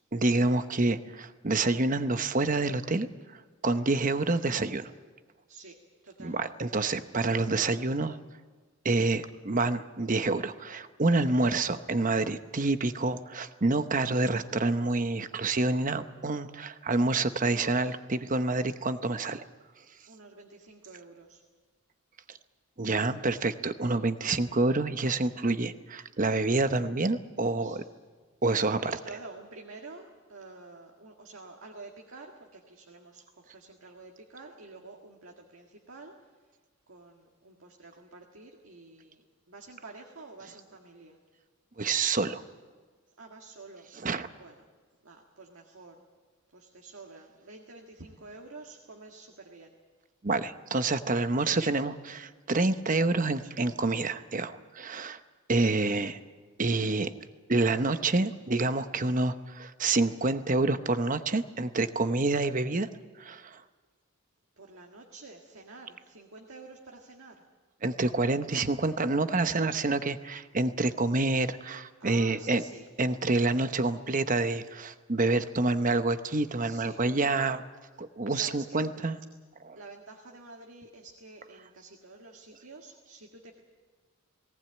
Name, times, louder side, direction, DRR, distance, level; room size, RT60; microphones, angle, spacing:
voice 1, 0.1-3.1 3.6-4.9 6.2-8.2 8.8-19.4 22.3-22.4 22.8-27.8 28.4-28.9 41.8-42.4 44.0-44.3 50.2-55.2 55.5-56.2 56.6-57.1 57.5-62.9 63.2-63.6 67.8-72.6 73.0-77.6 78.0-79.2, right 3 dB, 40° right, 11 dB, 0.9 m, -27 dB
voice 2, 5.5-6.7 20.1-21.4 27.6-27.9 28.6-36.5 36.9-41.2 43.2-44.6 45.0-46.1 46.5-49.7 64.6-67.4 69.2-70.0 72.0-72.9 76.6-77.0 78.3-79.0 79.8-83.6, right 3 dB, 65° right, 1 dB, 1.9 m, -49 dB
19.0 x 18.5 x 9.0 m, 1.4 s
head